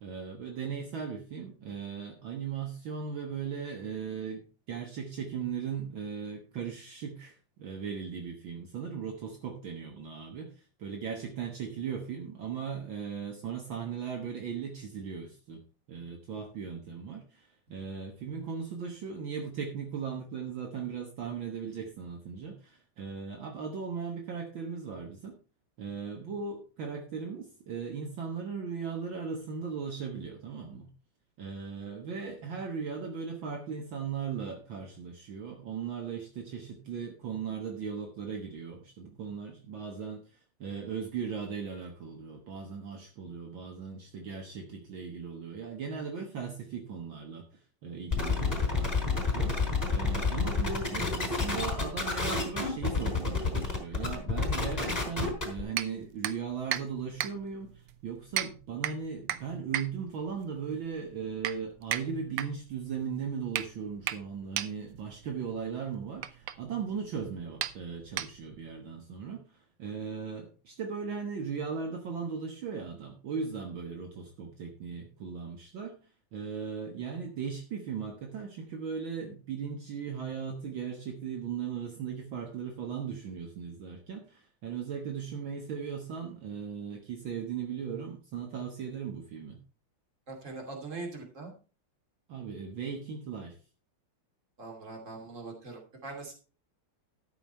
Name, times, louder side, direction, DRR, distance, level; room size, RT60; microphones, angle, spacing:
voice 1, 0.0-15.6 15.9-25.4 25.8-30.9 31.4-49.6 49.9-76.0 76.3-89.6 92.3-93.6, right 6 dB, 65° right, 3 dB, 2.1 m, -38 dB
sound 1, 48.1-55.6, left 4 dB, 15° left, 3.3 m, -29 dB
sound 2, 55.7-68.7, right 12 dB, 90° right, 1.6 m, -38 dB
voice 2, 90.3-91.5 94.6-96.3, right 3 dB, 35° right, 1 dB, 3.0 m, -42 dB
13.0 x 6.9 x 4.3 m, 0.35 s
omnidirectional pair, 2.4 m